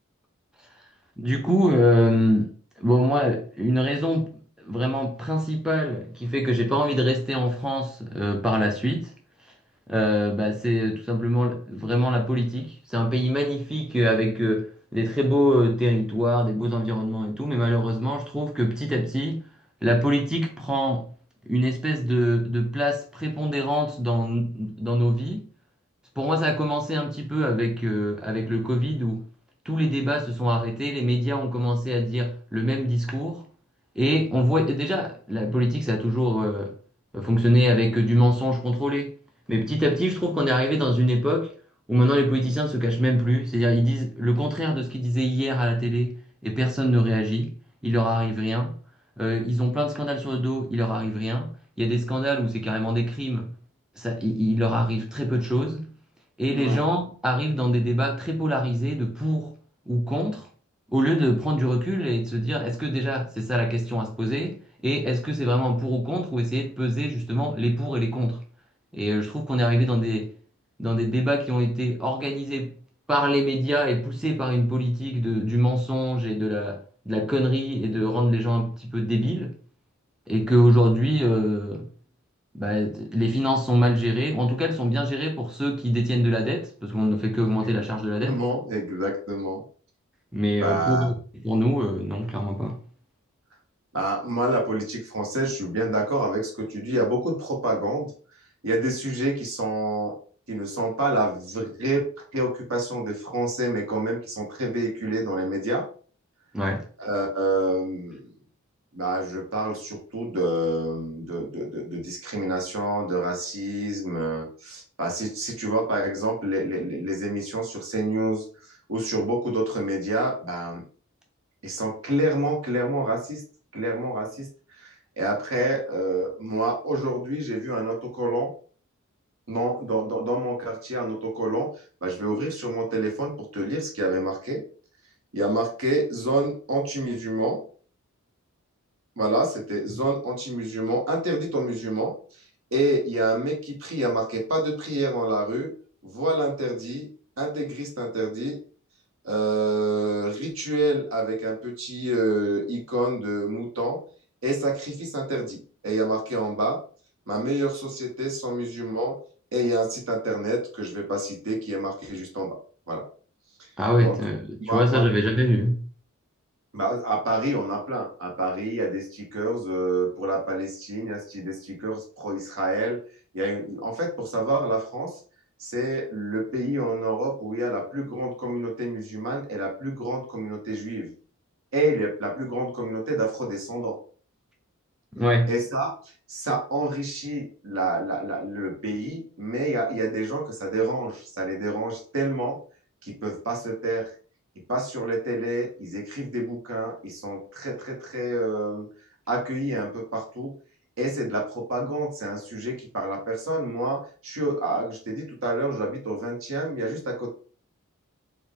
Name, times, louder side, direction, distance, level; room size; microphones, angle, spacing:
voice 1, 1.2-2.5 2.8-9.1 9.9-19.4 19.8-21.1 21.5-25.4 26.2-29.2 29.7-33.5 34.0-36.7 37.1-39.1 39.5-41.5 41.9-46.2 46.4-47.5 47.8-48.8 49.2-51.5 51.8-53.5 54.0-55.9 56.4-59.5 59.9-60.5 60.9-64.6 64.8-68.4 68.9-70.3 70.8-72.7 73.1-76.8 77.1-79.5 80.3-81.9 82.5-88.4 90.3-91.1 91.4-92.8 106.5-106.9 163.8-165.9 185.1-185.5, equal, 5° right, 0.5 m, -24 dB
voice 2, 88.2-89.6 90.6-91.1 93.9-98.1 98.6-100.2 100.5-105.9 107.0-108.3 108.9-120.8 121.6-123.4 123.7-124.5 124.8-124.9 125.2-128.5 129.5-131.7 132.0-134.6 135.3-137.6 139.2-142.1 142.7-145.7 146.0-147.1 147.4-148.6 149.2-154.0 154.4-155.6 155.8-156.8 157.3-159.1 159.5-162.6 162.9-163.0 164.0-164.2 164.7-165.0 166.7-173.0 173.3-175.2 175.6-181.1 181.7-184.0 185.5-185.9 186.3-192.6 193.0-194.1 194.7-198.9 199.3-200.5 201.0-207.3, right 1 dB, 70° right, 1.2 m, -27 dB
4.6 x 2.2 x 3.4 m
head